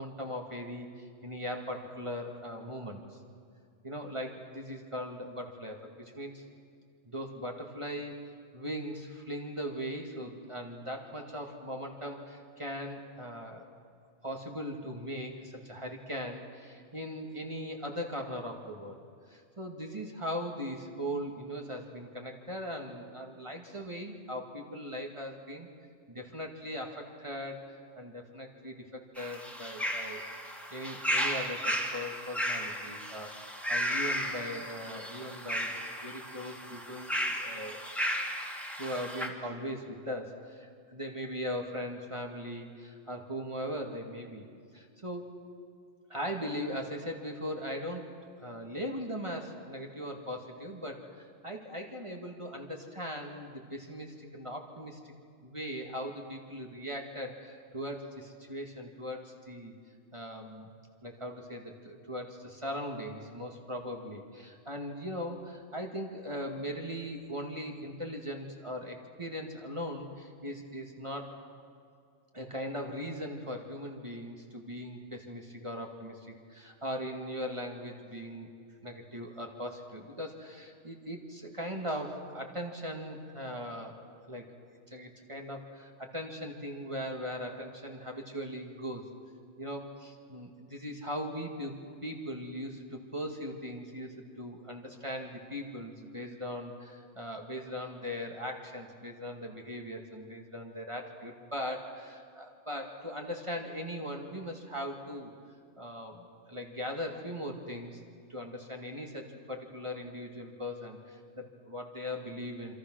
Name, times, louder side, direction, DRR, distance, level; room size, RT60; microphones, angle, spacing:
voice 1, 0.0-3.2 3.8-6.4 7.0-13.7 14.2-19.0 19.3-25.7 26.1-30.2 30.7-37.9 38.8-44.5 44.7-45.5 46.1-55.1 55.4-59.7 60.1-60.7 61.0-71.3 72.3-78.5 78.8-84.0 84.3-84.5 84.9-89.1 89.6-91.7 92.0-105.3 105.8-108.0 108.3-112.7, equal, 25° right, 1 dB, 2.3 m, -39 dB
sound 1, 29.2-39.3, equal, ahead, 2.5 m, -34 dB
27.5 x 26.0 x 6.4 m, 2.3 s
omnidirectional pair, 1.2 m